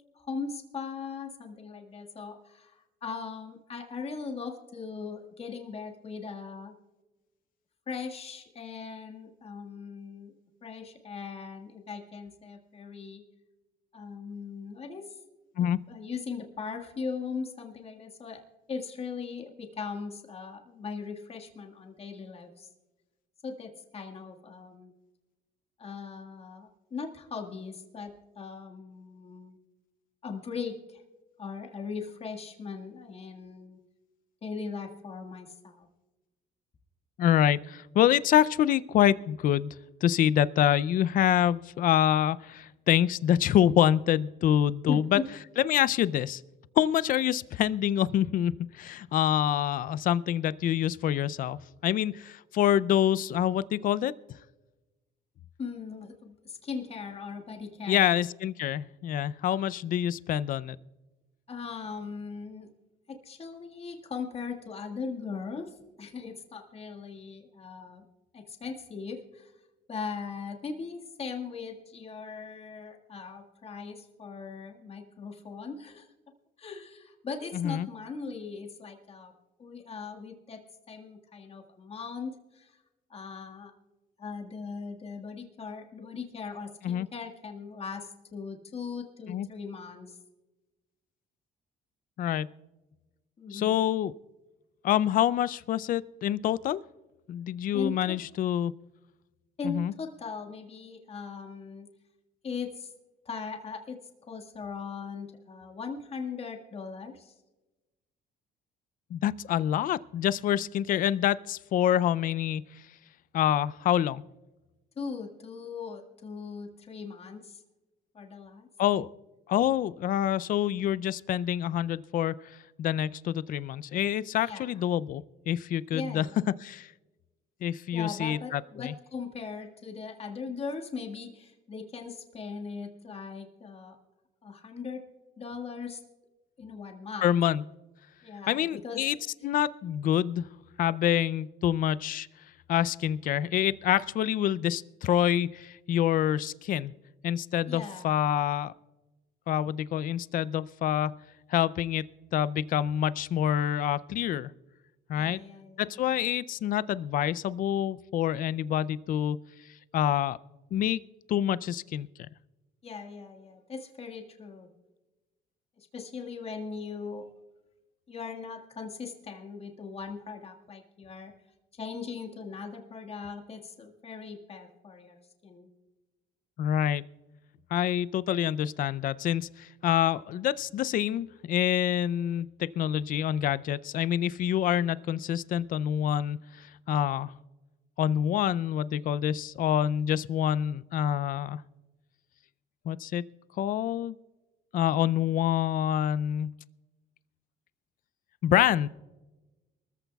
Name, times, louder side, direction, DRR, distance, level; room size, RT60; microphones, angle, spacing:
voice 1, 0.1-6.8 7.9-10.3 10.6-13.2 13.9-15.2 15.6-18.4 18.7-22.7 23.4-24.9 25.8-29.6 30.2-31.0 31.4-33.8 34.4-35.9 44.9-45.3 55.6-58.2 61.5-62.7 63.1-68.0 68.3-69.5 69.9-76.1 76.6-79.3 79.6-82.8 83.1-83.7 84.2-90.2 93.4-93.8 97.7-98.0 99.6-101.9 102.4-102.9 103.2-104.0 104.3-107.3 114.9-117.6 118.1-118.7 124.4-124.7 125.9-126.4 127.9-134.0 134.4-135.1 135.4-136.0 136.6-137.4 138.2-139.0 147.7-148.2 155.1-156.3 162.8-164.7 165.8-167.3 168.1-171.3 171.7-175.2 175.4-175.7, left 5 dB, 35° left, 2 dB, 1.7 m, -39 dB
voice 2, 37.2-39.8 40.0-45.2 45.6-46.4 46.8-54.1 57.9-60.8 77.5-77.9 86.8-87.1 89.3-89.5 92.2-92.5 93.5-94.1 94.8-96.8 97.3-98.7 99.6-99.9 109.1-112.6 113.3-114.2 118.8-119.1 119.5-126.3 126.6-126.9 127.6-128.9 137.2-137.6 138.5-139.2 139.4-140.5 140.8-142.3 142.7-146.9 147.2-148.7 149.5-151.2 151.5-152.0 152.3-154.5 155.1-155.4 155.8-159.4 159.9-160.4 160.7-161.0 161.3-162.1 176.6-177.0 177.7-187.3 188.0-191.6 192.9-193.2 193.6-194.2 194.7-196.5 198.4-198.9, left 11 dB, 55° left, 18 dB, 0.4 m, -26 dB
23.5 x 14.0 x 2.3 m, 1.1 s
cardioid pair, 110°, 17 cm